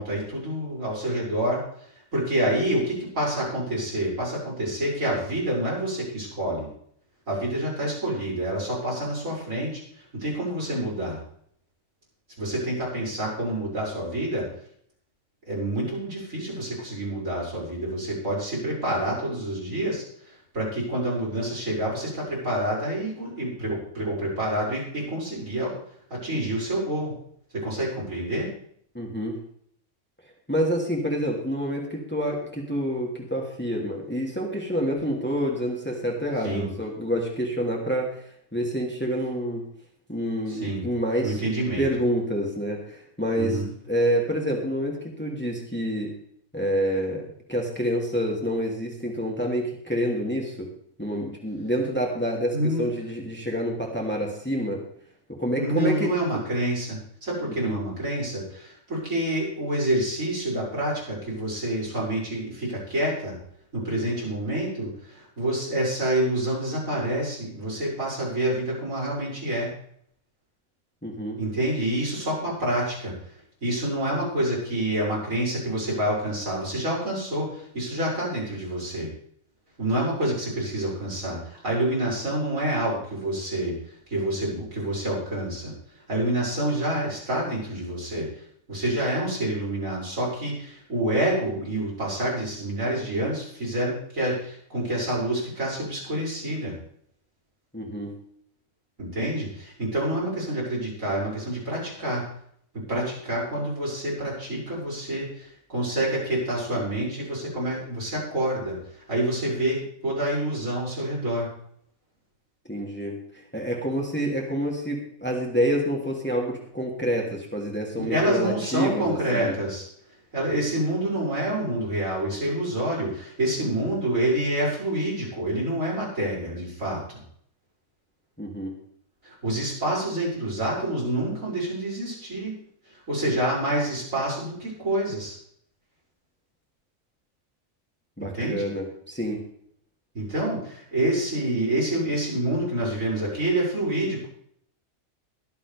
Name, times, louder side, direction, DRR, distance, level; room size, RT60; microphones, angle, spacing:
voice 1, 0.0-1.6 2.1-6.7 7.3-11.2 12.4-14.5 15.5-25.7 26.1-27.1 27.5-28.5 36.4-36.7 40.5-40.9 41.2-41.9 43.4-43.7 52.5-52.8 55.6-63.4 63.7-69.7 71.4-73.1 73.6-79.1 79.8-85.7 86.1-88.3 88.7-96.8 99.0-102.3 102.7-111.5 118.0-119.8 120.3-127.2 129.2-132.6 132.9-135.4 138.3-138.6 140.1-144.3, right 1 dB, 70° right, -5 dB, 7.3 m, -27 dB
voice 2, 28.9-29.4 30.5-39.6 40.1-43.6 43.9-46.1 46.5-50.7 51.0-54.8 55.3-56.4 57.6-57.8 71.0-71.4 97.7-98.1 112.7-113.2 113.5-119.6 128.4-128.7 138.2-139.4, equal, 5° left, -1 dB, 3.0 m, -28 dB
23.5 x 8.3 x 3.6 m, 0.65 s
omnidirectional pair, 1.4 m